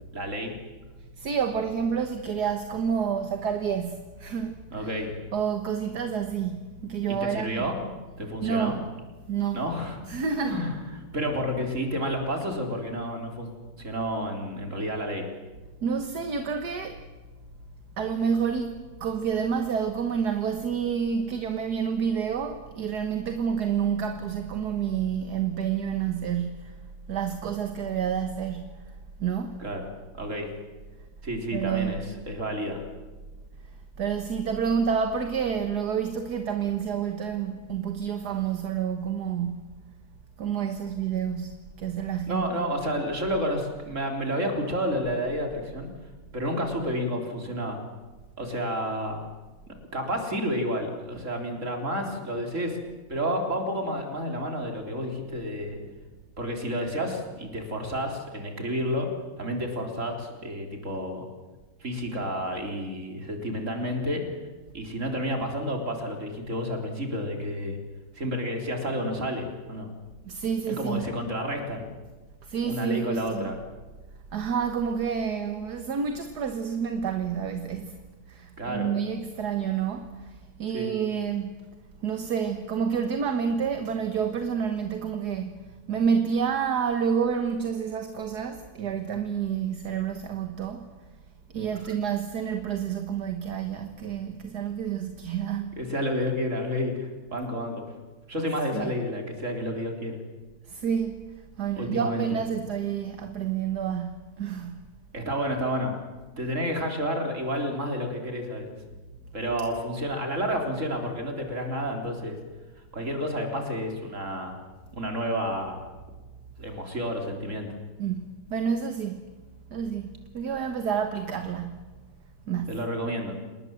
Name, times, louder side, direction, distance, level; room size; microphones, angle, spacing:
voice 1, 0.1-0.5 4.7-5.1 7.1-8.8 9.5-10.0 10.4-10.8 11.1-13.5 13.8-15.3 29.6-29.8 30.1-30.5 31.2-32.8 42.3-45.9 46.3-47.8 48.4-49.2 49.7-52.8 53.1-55.8 56.4-59.1 59.4-61.2 61.8-64.2 64.7-67.8 68.1-69.9 70.7-71.9 72.6-73.6 78.6-78.9 80.7-80.9 95.8-97.8 98.3-100.2 101.8-102.2 105.1-106.0 106.4-108.8 109.3-112.4 112.9-114.5 114.9-115.8 116.6-117.7 122.7-123.4, equal, 45° right, 4.2 m, -30 dB
voice 2, 1.2-4.9 5.3-7.7 8.4-8.8 9.3-9.7 10.1-10.6 15.8-17.0 18.0-26.8 27.1-28.8 29.2-29.6 31.5-32.0 34.0-39.8 40.4-42.4 70.3-71.1 72.4-73.5 74.3-78.0 78.3-81.6 82.0-85.5 85.9-90.9 91.5-95.8 98.7-98.9 100.7-101.2 101.6-104.9 118.0-119.3 119.7-121.9 122.5-122.8, right 7 dB, 65° right, 1.9 m, -29 dB
28.0 x 20.0 x 7.8 m
omnidirectional pair, 1.9 m